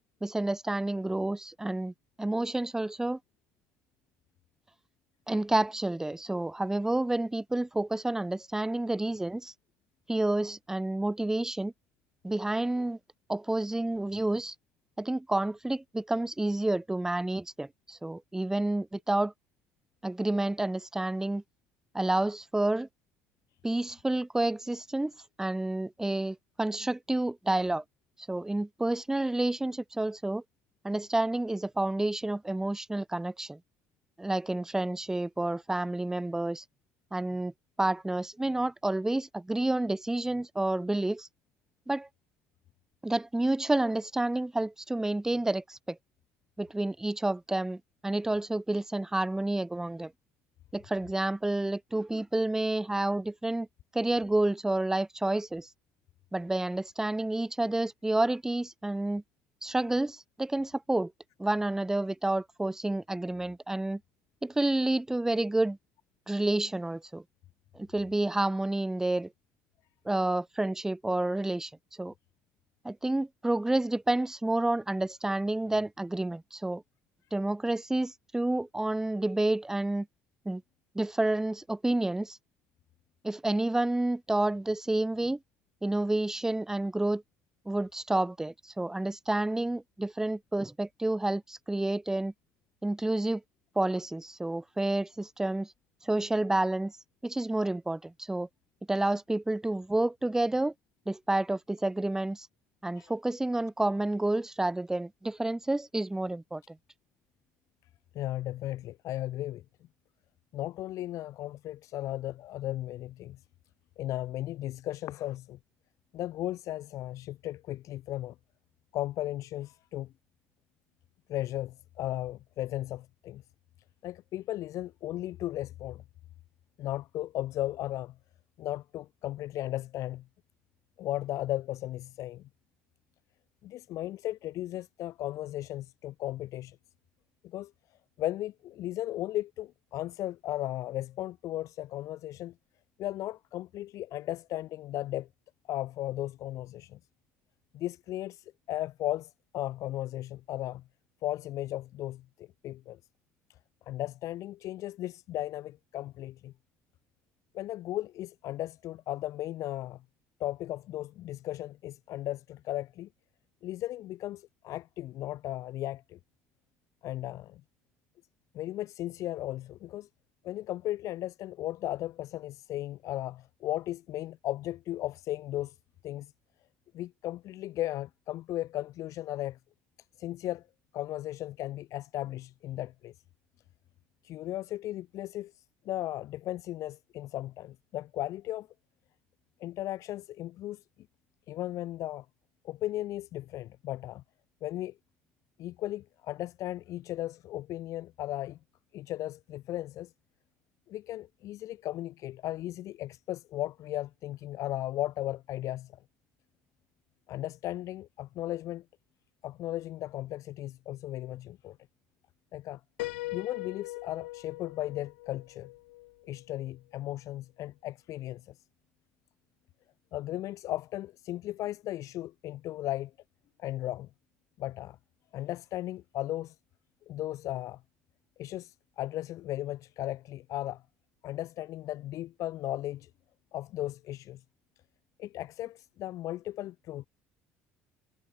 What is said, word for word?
misunderstanding grows, and emotions also encapsulate there. So, however, when people focus on understanding the reasons, fears, and motivation behind opposing views, I think conflict becomes easier to manage them. So, even without agreement, understanding allows for peaceful coexistence and a constructive dialogue. So, in personal relationships, also, understanding is the foundation of emotional connection, like in friendship or family members and partners may not always agree on decisions or beliefs, but that mutual understanding helps to maintain the respect between each of them, and it also builds an harmony among them. Like for example, like two people may have different career goals or life choices, but by understanding each other's priorities and struggles, they can support one another without forcing agreement, and it will lead to very good relation also. It will be harmony in their uh, friendship or relation. So I think progress depends more on understanding than agreement. So democracies through on debate and different opinions. If anyone thought the same way, innovation and growth would stop there. So understanding different perspective helps create an inclusive policies. So fair systems, social balance, which is more important. So it allows people to work together despite of disagreements, and focusing on common goals rather than differences is more important. Yeah, definitely. I agree with you. Not only in uh, conflicts or other, other many things. In uh, many discussions also, the goals has uh, shifted quickly from uh, comprehensions to pressures or presence of things. Like people listen only to respond, not to observe or uh, not to completely understand what the other person is saying. This mindset reduces the conversations to competitions because when we listen only to answer or uh, respond towards a conversation, we are not completely understanding the depth of uh, those conversations. This creates a false uh, conversation or a false image of those th- people. Understanding changes this dynamic completely. When the goal is understood or the main uh, topic of those discussion is understood correctly, listening becomes active, not uh, reactive, and uh, very much sincere also. Because when you completely understand what the other person is saying or uh, what is main objective of saying those things, we completely get, uh, come to a conclusion or a sincere conversation can be established in that place. Curiosity replaces the defensiveness in sometimes. The quality of interactions improves e- even when the opinion is different. But uh, when we equally understand each other's opinion or uh, e- each other's preferences, we can easily communicate or easily express what we are thinking or uh, what our ideas are. Understanding, acknowledgement, acknowledging the complexity is also very much important. Like uh, human beliefs are shaped by their culture, history, emotions, and experiences. Agreements often simplifies the issue into right and wrong, but uh, understanding allows those uh, issues addressed very much correctly or understanding the deeper knowledge of those issues. It accepts the multiple truth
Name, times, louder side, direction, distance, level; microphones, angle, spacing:
voice 1, 0.2-3.2 5.3-9.5 10.1-11.7 12.2-13.0 13.3-14.5 15.0-19.3 20.0-21.4 21.9-22.9 23.6-25.1 25.4-27.8 28.2-30.4 30.8-33.6 34.2-36.6 37.1-37.5 37.8-41.3 41.9-42.1 43.0-46.0 46.6-50.1 50.7-53.7 53.9-55.7 56.3-59.2 59.6-61.1 61.4-64.0 64.4-65.8 66.3-67.2 67.7-69.3 70.0-71.7 72.0-72.1 72.8-76.8 77.3-80.1 80.5-80.6 80.9-82.4 83.2-85.4 85.8-87.2 87.7-92.3 92.8-93.4 93.8-95.7 96.0-96.9 97.2-98.5 98.9-100.7 101.1-102.5 102.8-106.8, right 2 dB, 10° right, 0.7 m, -29 dB
voice 2, 108.1-109.6 110.5-113.4 114.0-115.6 116.1-118.3 118.9-120.1 121.3-123.4 124.0-126.0 126.8-128.2 128.6-130.2 131.0-132.5 133.6-136.8 137.4-137.7 138.2-142.5 143.0-145.3 145.7-147.0 147.7-150.8 151.2-153.0 153.9-156.5 157.5-160.0 160.4-163.1 163.6-166.2 167.0-167.6 168.5-170.1 170.4-175.8 176.0-176.3 176.9-179.6 180.2-180.7 180.9-183.1 184.2-188.7 189.6-190.8 191.5-192.3 192.6-194.2 194.6-195.0 195.6-198.6 198.9-200.1 200.9-206.0 207.3-208.8 209.4-211.8 212.5-212.8 213.3-215.7 216.2-218.6 220.1-223.1 223.6-224.1 224.6-225.0 225.3-226.5 227.1-227.8 228.4-230.8 231.2-233.1 233.5-234.4 235.2-237.1, left 14 dB, 65° left, 2.5 m, -36 dB
Piano, 213.0-216.7, left 21 dB, 90° left, 1.3 m, -41 dB
supercardioid pair, 75°, 6 cm